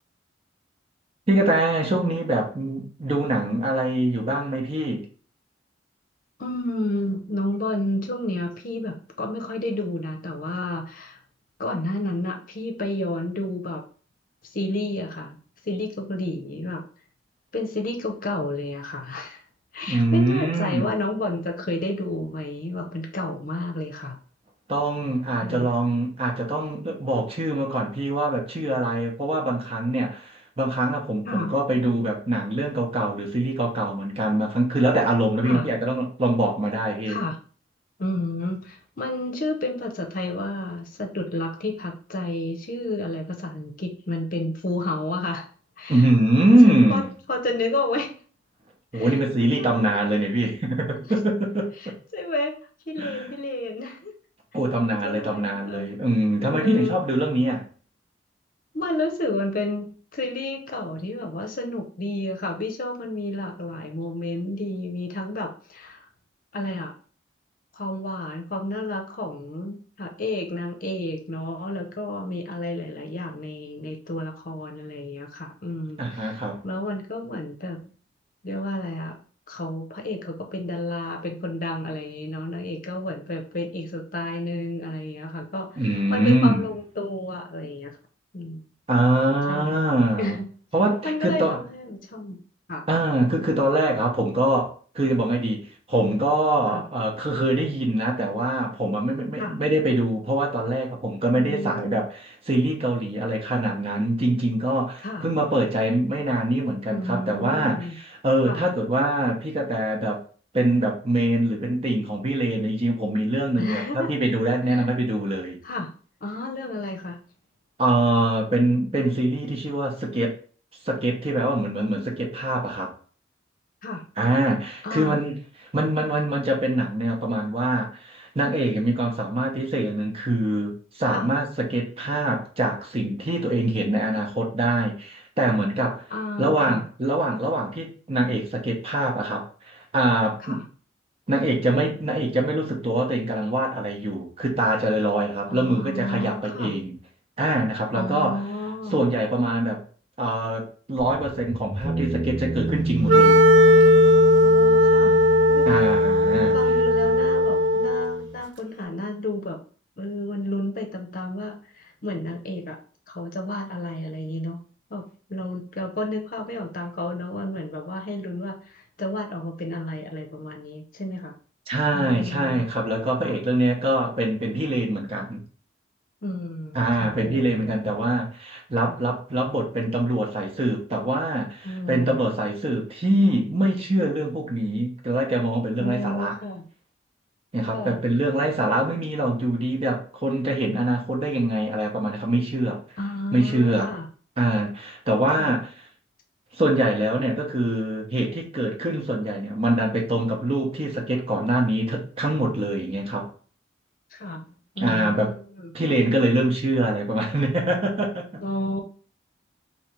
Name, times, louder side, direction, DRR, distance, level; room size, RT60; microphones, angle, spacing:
voice 1, 1.3-5.0 19.9-20.9 24.7-37.2 45.9-47.1 48.9-51.9 53.0-53.3 54.5-57.6 76.0-76.6 85.8-86.7 88.9-90.4 90.7-91.6 92.9-107.8 108.2-110.2 110.5-115.6 117.8-120.3 120.8-122.9 124.2-125.4 125.7-136.0 136.4-140.6 141.3-146.9 147.4-148.4 148.9-149.8 150.2-150.6 150.9-153.4 155.7-156.6 171.7-175.4 176.7-186.3 187.5-192.8 193.3-193.9 194.4-195.7 196.5-203.3 204.8-205.3 205.7-208.4, right 1 dB, 35° right, 1 dB, 0.8 m, -24 dB
voice 2, 6.4-11.2 11.6-13.8 14.5-15.4 15.6-16.8 17.5-19.4 19.7-24.2 25.4-25.7 31.3-31.5 35.4-35.7 37.1-37.4 38.0-45.5 45.8-46.1 46.6-47.0 47.3-48.1 48.9-49.2 49.6-50.0 51.8-52.6 52.9-54.1 55.0-55.9 56.4-57.0 58.7-66.1 66.5-66.9 67.7-76.4 76.6-77.9 78.4-79.2 79.5-85.8 86.1-88.0 88.3-88.7 89.5-89.8 90.2-90.5 91.0-92.4 92.7-92.8 96.7-96.8 99.4-99.6 101.3-102.1 105.0-105.3 106.9-108.0 108.4-108.7 113.6-114.1 114.7-114.9 115.6-115.9 116.2-117.2 123.8-124.0 124.8-125.2 131.1-131.3 136.1-136.8 140.4-140.6 145.5-146.7 147.9-149.1 154.4-155.7 156.5-159.6 160.0-162.8 163.1-164.6 164.9-165.0 165.3-171.3 171.9-172.6 173.2-173.4 176.2-178.0 178.9-179.0 181.6-182.3 185.8-186.6 187.7-188.0 193.0-194.1 195.4-195.5 204.1-204.5 204.8-205.7 208.4-208.8, left 1 dB, 50° left, 4 dB, 0.7 m, -31 dB
sound 1, 151.0-158.4, right 2 dB, 5° right, 0.4 m, -28 dB
Wind instrument woodwind instrument, 153.1-158.2, left 1 dB, 80° right, 0.5 m, -17 dB
3.2 x 2.8 x 4.4 m, 0.41 s
head